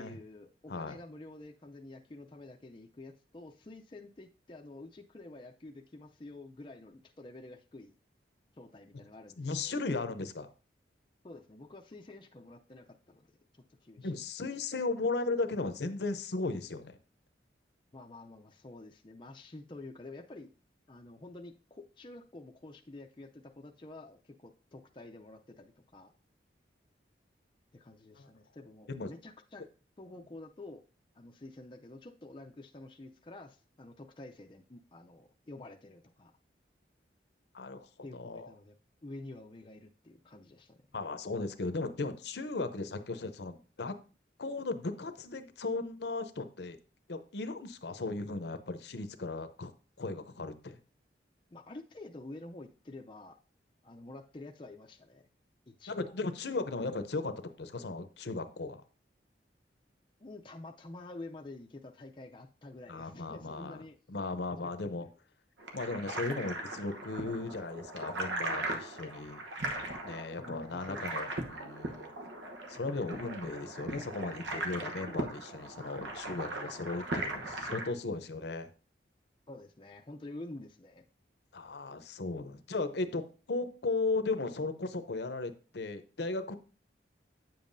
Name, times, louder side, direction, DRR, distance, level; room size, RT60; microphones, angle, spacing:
voice 1, 0.0-7.9 8.6-9.8 11.2-13.3 13.8-14.1 17.9-20.5 20.9-26.1 27.7-29.6 30.0-30.8 31.1-36.3 38.0-38.7 39.0-40.8 51.5-53.4 53.8-55.2 55.7-56.2 60.2-64.0 64.5-65.1 70.4-71.3 79.5-81.0, left 2 dB, 25° left, 2 dB, 0.5 m, -49 dB
voice 2, 9.4-10.5 14.0-17.0 28.2-28.3 28.9-29.1 37.5-37.9 38.1-38.5 40.9-44.0 44.4-46.8 47.1-49.7 50.0-50.8 55.9-57.3 57.6-58.8 62.9-63.8 64.1-65.1 65.7-69.4 70.0-72.1 72.7-78.7 81.5-86.6, left 3 dB, 65° left, 10 dB, 0.7 m, -36 dB
Underwater (small river), 65.6-77.9, right 2 dB, 80° right, 1.0 m, -39 dB
9.2 x 7.2 x 2.6 m, 0.37 s
head